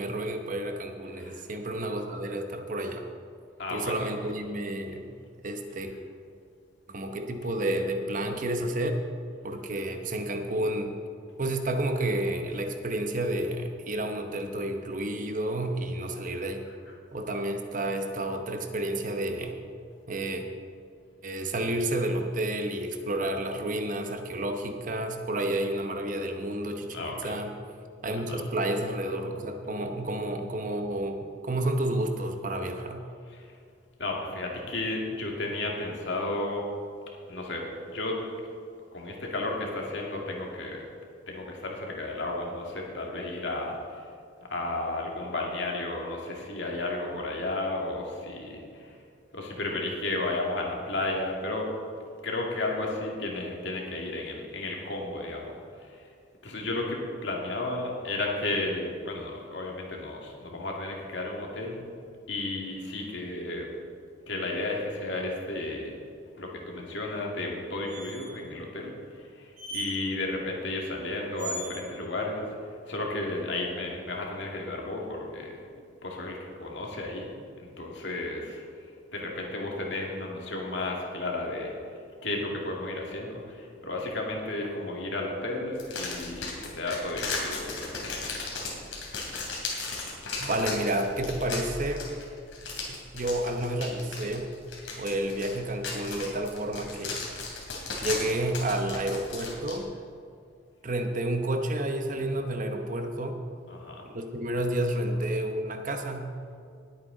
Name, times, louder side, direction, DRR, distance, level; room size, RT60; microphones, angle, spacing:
voice 1, 0.0-3.0 3.7-5.0 5.4-5.9 6.9-9.0 9.4-10.9 11.4-16.6 17.1-19.6 20.1-20.4 21.2-27.5 28.0-33.0 90.4-92.1 92.9-94.5 94.9-97.3 98.0-99.9 100.8-103.4 104.0-106.2, right 1 dB, 40° right, 5 dB, 0.9 m, -30 dB
voice 2, 3.6-4.1 26.9-27.4 28.1-28.4 33.3-33.5 34.0-36.6 37.3-38.2 38.9-40.8 41.3-44.1 44.4-49.0 49.3-51.7 52.2-56.1 56.4-61.8 62.3-63.7 64.3-66.0 66.4-72.5 72.9-75.6 76.0-77.3 77.6-78.6 79.1-81.7 82.2-88.2 103.7-104.1, left 2 dB, 60° left, -1 dB, 2.2 m, -33 dB
sound 1, 67.9-68.4 69.6-69.9 71.4-71.8, right 3 dB, 85° right, 3.0 m, -38 dB
sound 2, 85.7-99.8, left 3 dB, 80° left, 2.9 m, -36 dB
19.0 x 8.7 x 3.9 m, 2.4 s
head